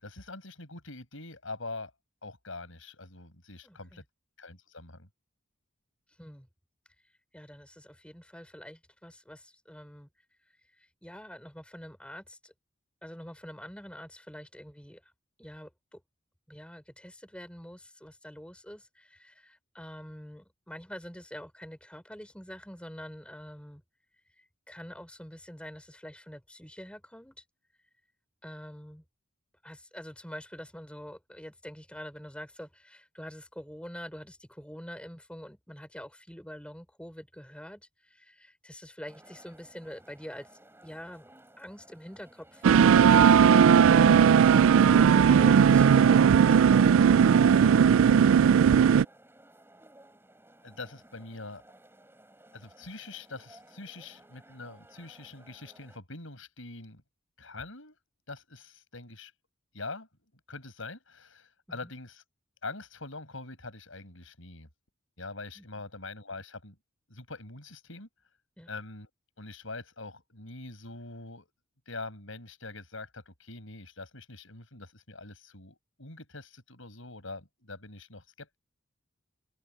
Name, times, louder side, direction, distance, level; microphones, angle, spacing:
voice 1, 0.0-1.9 2.2-4.0 4.4-5.1 50.6-51.6 52.5-57.0 57.4-58.0 58.3-59.3 59.7-60.1 60.5-62.2 62.6-64.7 65.2-66.8 67.1-68.1 68.7-69.1 69.4-71.5 71.9-78.6, left 3 dB, 70° left, 6.1 m, -43 dB
voice 2, 3.6-4.0 6.2-6.5 7.3-10.1 10.8-12.5 13.0-15.1 15.4-16.0 16.5-23.8 24.4-27.4 28.4-29.0 29.6-41.3 41.6-44.6 45.4-48.7 61.7-61.9 65.6-65.7 68.6-68.7, equal, 5° left, 5.7 m, -46 dB
sound 1, 39.0-56.0, right 1 dB, 10° right, 4.6 m, -56 dB
sound 2, 42.6-49.0, right 7 dB, 75° right, 0.3 m, -18 dB
head